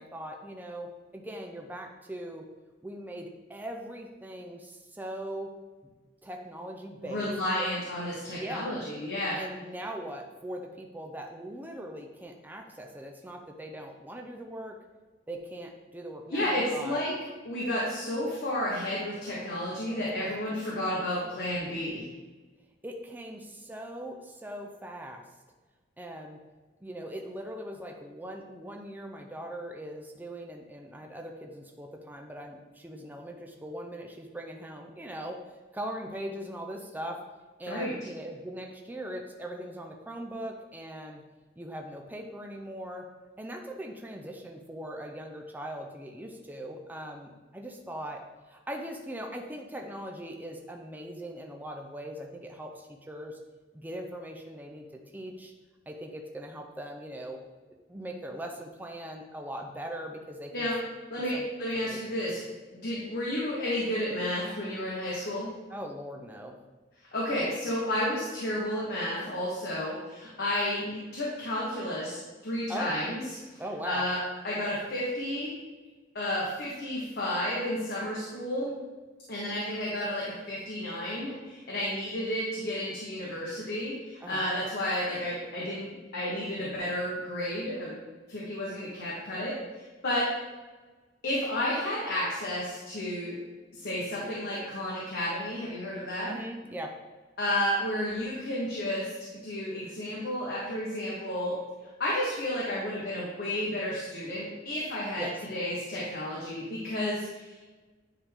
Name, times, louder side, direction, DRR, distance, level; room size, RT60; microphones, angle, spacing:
voice 1, 0.0-2.5 2.8-5.5 5.8-6.0 6.2-7.3 7.6-7.7 8.3-8.7 9.4-14.8 15.3-17.0 19.9-20.4 22.8-25.2 26.0-26.4 26.8-35.4 35.7-37.2 37.6-41.2 41.6-43.1 43.4-53.4 53.7-54.9 55.1-55.5 55.9-57.4 57.9-60.7 61.3-61.5 61.7-62.0 65.7-66.6 72.7-72.9 73.6-74.1 84.2-84.5 96.2-96.9 104.8-104.9 105.2-105.4, right 1 dB, 10° right, 2 dB, 0.5 m, -40 dB
voice 2, 7.0-9.4 16.3-17.1 17.4-22.1 37.7-37.9 60.5-60.8 61.1-62.4 62.7-65.5 67.1-73.2 73.8-75.5 76.1-78.8 79.3-85.9 86.1-88.0 88.3-89.5 90.0-90.3 91.2-93.4 93.7-96.3 97.4-99.1 99.4-101.6 102.0-107.7, left 1 dB, 60° left, -6 dB, 1.4 m, -31 dB
9.7 x 3.6 x 3.5 m, 1.3 s
head